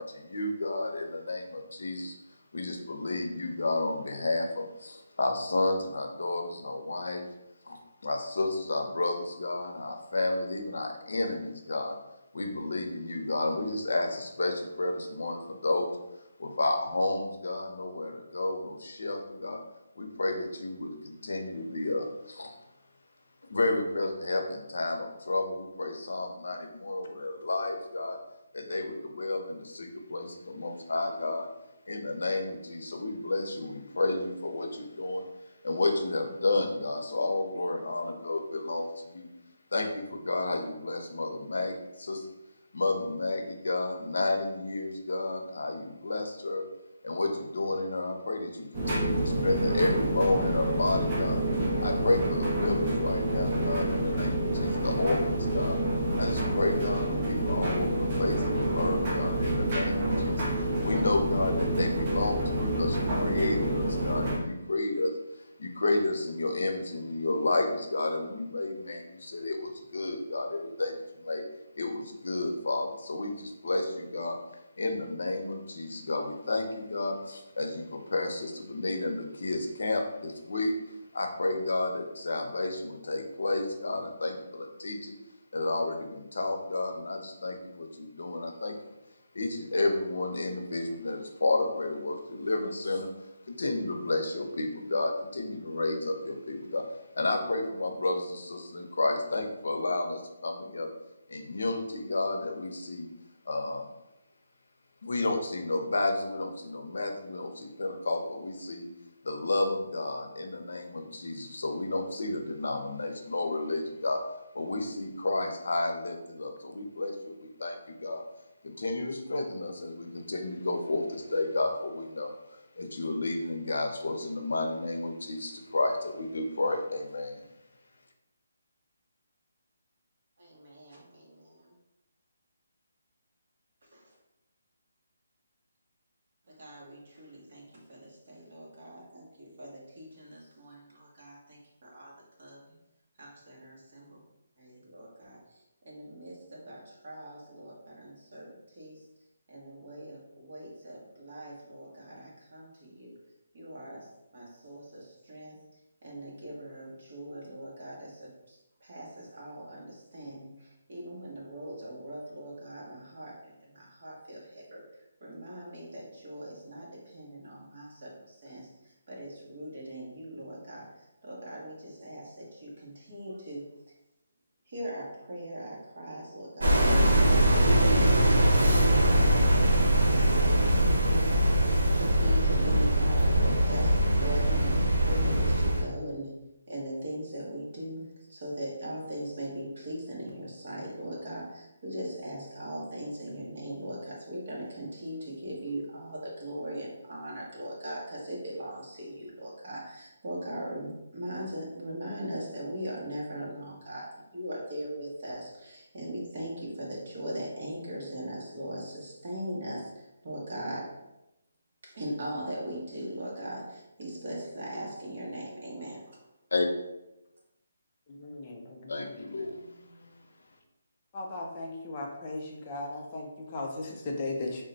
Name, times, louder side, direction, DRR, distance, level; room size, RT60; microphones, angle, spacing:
voice 1, 0.0-2.1 2.5-7.3 7.7-12.0 12.3-16.0 16.4-19.6 20.0-22.6 23.4-28.2 28.5-31.5 31.9-35.3 35.6-39.3 39.7-42.2 42.7-46.6 47.0-51.4 51.8-55.8 56.2-65.1 65.6-71.4 71.8-74.4 74.8-80.7 81.1-85.1 85.5-88.8 89.3-93.1 93.5-96.9 97.1-100.9 101.3-103.1 103.5-103.9 105.0-108.9 109.2-114.2 114.5-118.2 118.6-122.3 122.8-127.5 216.5-216.7 218.9-219.9, left 2 dB, 75° left, 4 dB, 0.6 m, -31 dB
sound 1, 48.7-64.4, right 1 dB, 25° right, 0.8 m, -28 dB
voice 2, 130.4-131.7 133.9-134.1 136.5-142.6 143.2-144.2 144.6-149.0 149.5-153.2 153.5-155.6 156.0-164.8 165.2-170.9 171.2-173.6 174.7-178.5 178.8-179.5 180.0-180.8 181.7-186.4 186.7-210.9 211.8-216.2, equal, 45° right, -3 dB, 1.1 m, -40 dB
sound 2, 176.6-185.8, right 1 dB, 90° right, 0.9 m, -22 dB
voice 3, 218.2-219.3 221.1-224.6, left 2 dB, 20° left, -1 dB, 0.5 m, -37 dB
3.6 x 2.2 x 3.9 m, 0.91 s
hypercardioid pair, 175°, 0 cm